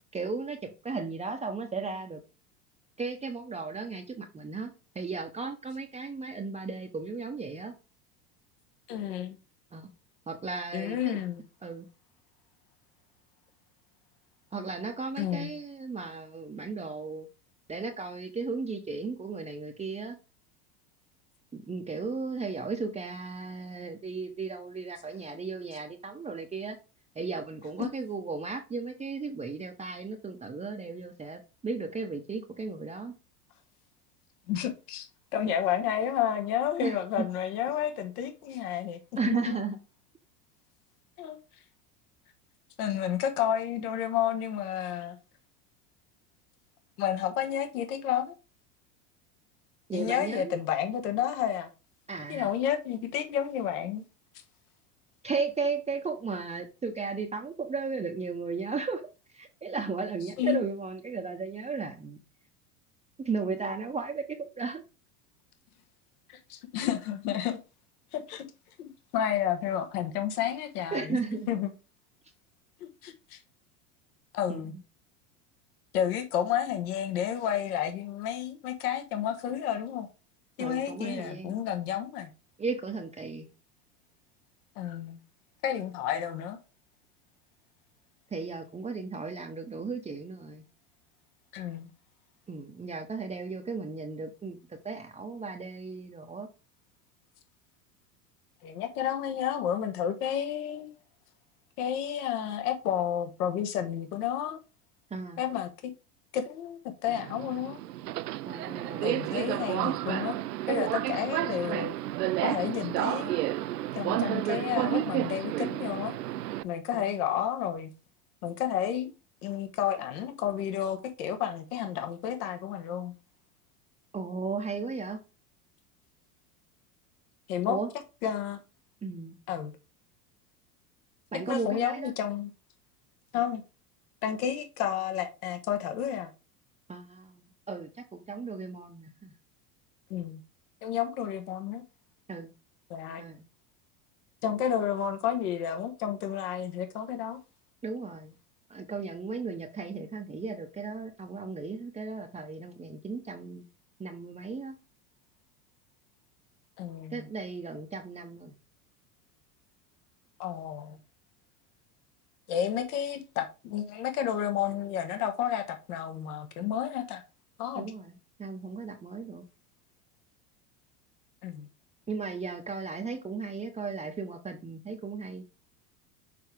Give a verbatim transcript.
Kiểu, nó chụp cái hình gì đó xong nó sẽ ra được cái cái món đồ đó ngay trước mặt mình á. Thì giờ có có mấy cái máy in ba D cũng giống giống vậy á. Ừm. Ờ, hoặc là Ừm. ừ. Hoặc là nó có mấy Ừm. cái mà bản đồ để nó coi cái hướng di chuyển của người này người kia á. Ừm, kiểu, theo dõi Suka đi đi đâu, đi ra khỏi nhà, đi vô nhà, đi tắm đồ này kia á. Thì giờ mình cũng có cái Google Maps với mấy cái thiết bị đeo tay nó tương tự á, đeo vô sẽ biết được cái vị trí của cái người đó. Công nhận bạn hay quá ha, nhớ phim hoạt hình rồi nhớ mấy tình tiết hài thiệt. Mình mình có coi Doraemon nhưng mà mình hổng có nhớ chi tiết lắm. Chỉ Vậy nhớ bạn về nhớ tình bạn của tụi nó thôi à, chứ À. hổng có nhớ chi chi tiết giống như bạn. Cái cái cái khúc mà Suka đi tắm khúc đó được nhiều người nhớ. Ý là mỗi lần nhắc tới Doraemon cái người ta sẽ nhớ là Nobita nó khoái với cái khúc đó. May là phim hoạt hình trong sáng á trời. Ừ. Trừ cái cỗ máy thời gian để quay lại mấy mấy cái trong quá khứ thôi, đúng hông? Chứ Ừ, mấy cỗ cái máy kia thời là gian. cũng gần giống à. Với Cửa Thần Kỳ. Ừm, cái điện thoại đồ nữa. Thì giờ cũng có điện thoại làm được đủ thứ chuyện rồi. Ừm. Ừm, giờ có thể đeo vô cái mình nhìn được, ừm, thực tế ảo ba D đồ á. Thì nhắc tới đó mới nhớ bữa mình thử cái cái, a, Apple Provision của nó, À. cái mà cái kính thực tế ảo của nó. Thì cái này được luôn á, cái rồi tất cả các đều có thể nhìn thấy trong trong cái, a, lúc mà mình đeo cái kính vô á. Mình có thể gõ rồi mình có thể, ừm, coi ảnh, coi video các kiểu bằng cái hành động với tay của mình luôn. Ồ, hay quá vậy! Thì mốt Ủa? chắc, ơ Ừm. ừ. Bạn Chắc có nó mua cũng cái giống cái như đó? trong hông, đăng ký coi là à, coi thử thôi à. À, ừ, chắc cũng giống Doraemon à ha. Ừm, giống giống Doraemon á. Ừ. Là Ừ. trong cái Doraemon có gì là mốt trong tương lai sẽ có cái đó. Đúng rồi, ờ, công nhận mấy người Nhật hay thiệt ha, nghĩ ra được cái đó. Ông ông nghĩ cái đó là thời năm một nghìn chín trăm năm mươi mấy á. Ừm. Cách đây gần trăm năm rồi. Ồ. Vậy mấy cái tập mấy cái Doraemon giờ nó đâu có ra tập nào mà kiểu mới hả ta? Có hông? Đúng rồi, hông, hổng có tập mới luôn. Ừm. Nhưng mà giờ coi lại thấy cũng hay á, coi lại phim hoạt hình thấy cũng hay.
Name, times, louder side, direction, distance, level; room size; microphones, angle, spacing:
voice 1, 0.1-2.2 3.0-7.7 9.7-9.9 10.3-11.2 11.6-11.9 14.5-17.3 17.7-20.2 21.5-26.8 27.1-33.1 36.8-37.3 39.2-39.8 49.9-50.5 52.1-52.5 55.2-59.0 59.3-62.2 63.2-64.8 70.9-71.5 74.5-74.8 80.6-81.6 82.6-83.5 88.3-90.6 92.5-96.5 105.1-105.4 108.5-109.0 116.9-117.2 124.1-125.2 127.7-127.9 129.0-129.4 131.3-132.1 136.9-139.3 142.3-142.5 143.2-143.5 147.8-148.3 148.7-153.6 154.0-154.8 157.1-158.5 167.8-169.5 172.1-175.4, right 4 dB, 15° right, 0.7 m, -35 dB
voice 2, 8.9-9.4 10.7-11.4 15.2-15.5 34.5-35.1 35.3-39.0 39.2-39.6 41.2-41.4 42.8-45.2 47.0-48.3 49.9-51.7 52.3-54.0 60.4-60.6 66.3-67.6 68.1-68.4 68.8-71.0 71.5-71.7 72.8-73.4 74.3-74.7 75.9-80.1 80.6-82.3 84.8-85.2 85.6-86.6 91.5-91.9 98.6-100.9 101.8-104.6 105.4-105.9 106.3-107.8 109.0-110.4 110.7-111.9 112.4-113.4 113.9-116.1 116.6-117.9 118.4-119.1 119.4-123.1 127.5-127.8 128.2-128.6 129.5-129.7 131.5-132.5 133.3-133.6 134.2-136.3 140.1-140.4 140.8-141.8 142.9-143.2 144.4-147.4 156.8-157.2 160.4-161.0 162.5-167.2 167.6-167.9 171.4-171.7, left 10 dB, 70° left, 1.3 m, -31 dB
Subway metro underground, 107.1-116.6, right 14 dB, 85° right, 0.6 m, -31 dB
6.7 x 4.6 x 3.4 m
hypercardioid pair, 95°, 47 cm